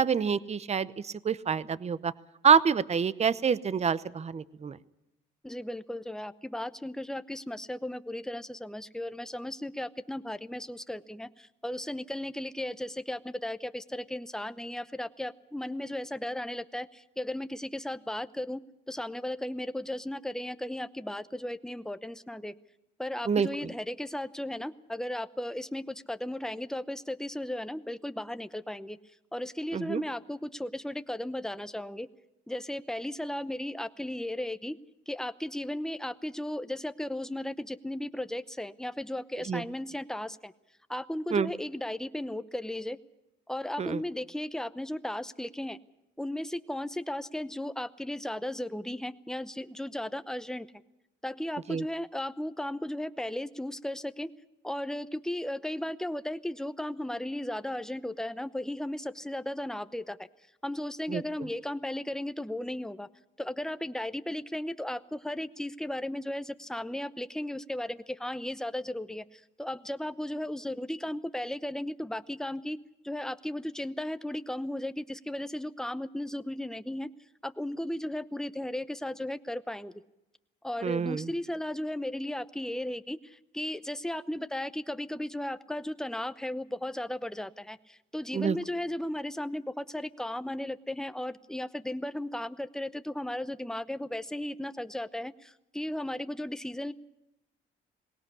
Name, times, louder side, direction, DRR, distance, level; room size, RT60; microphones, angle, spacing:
voice 1, 0.0-2.1 2.4-4.8 23.3-23.5 29.7-30.0 39.5-39.6 41.3-41.5 43.8-44.0 51.7-51.8 61.1-61.2 80.8-81.3 88.3-88.6, right 6 dB, 35° right, 18 dB, 0.7 m, -27 dB
voice 2, 5.4-22.5 23.0-29.0 29.3-32.1 32.5-34.8 35.1-40.5 40.9-43.0 43.5-45.8 46.2-50.7 51.2-54.3 54.6-60.3 60.6-63.1 63.4-72.8 73.0-77.1 77.4-79.9 80.6-96.9, left 1 dB, 5° left, 12 dB, 0.8 m, -35 dB
20.0 x 18.0 x 8.4 m, 0.88 s
cardioid pair, 90°, 20 cm